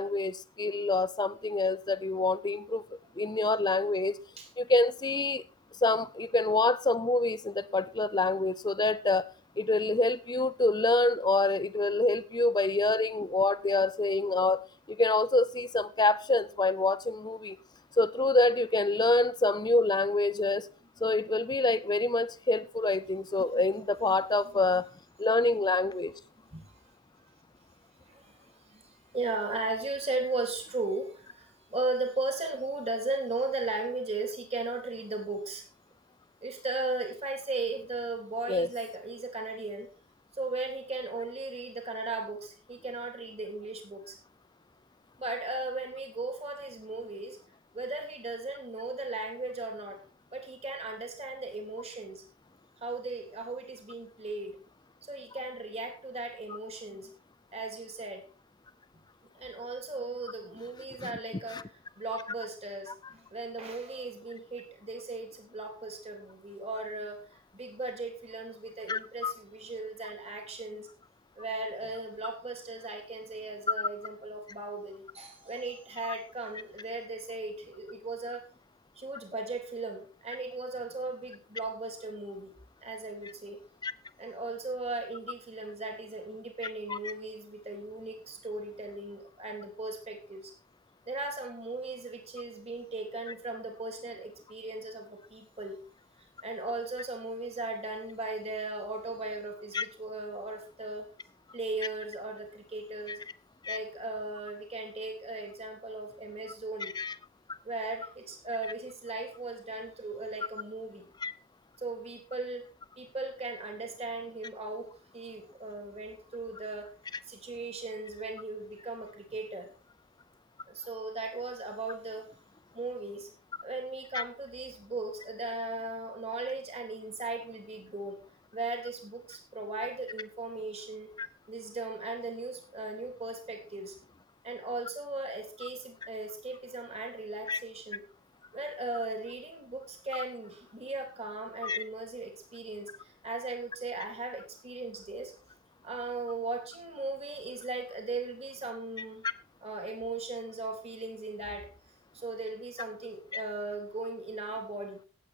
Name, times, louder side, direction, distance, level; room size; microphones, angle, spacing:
voice 1, 0.0-4.2 4.6-5.4 5.8-9.3 9.6-17.6 18.0-20.7 21.0-24.9 25.2-26.1 38.5-38.7 61.0-61.1 61.5-61.6 68.9-69.3 83.8-83.9 86.9-87.1 99.7-99.9 103.1-103.2 103.6-103.8 106.8-107.1 107.5-107.6 111.2-111.3 124.1-124.2 131.2-131.3 137.5-137.6 141.6-141.8 153.3-153.4, left 2 dB, 20° left, 0.5 m, -27 dB
voice 2, 28.1-35.7 36.4-39.9 40.3-44.2 45.2-47.4 47.7-50.0 50.3-52.2 52.8-54.6 55.0-57.1 57.5-58.2 59.3-70.9 71.4-78.5 79.0-82.6 82.8-83.6 84.2-90.5 91.1-95.8 96.4-101.1 101.5-103.2 103.7-106.9 107.6-111.0 111.8-112.7 113.0-116.9 117.2-119.7 120.7-122.3 122.7-123.3 123.6-128.2 128.5-131.1 131.5-134.0 134.4-138.0 138.5-145.3 145.8-149.2 149.6-151.7 152.1-155.0, right 2 dB, 30° right, 3.5 m, -37 dB
17.0 x 8.1 x 4.5 m
head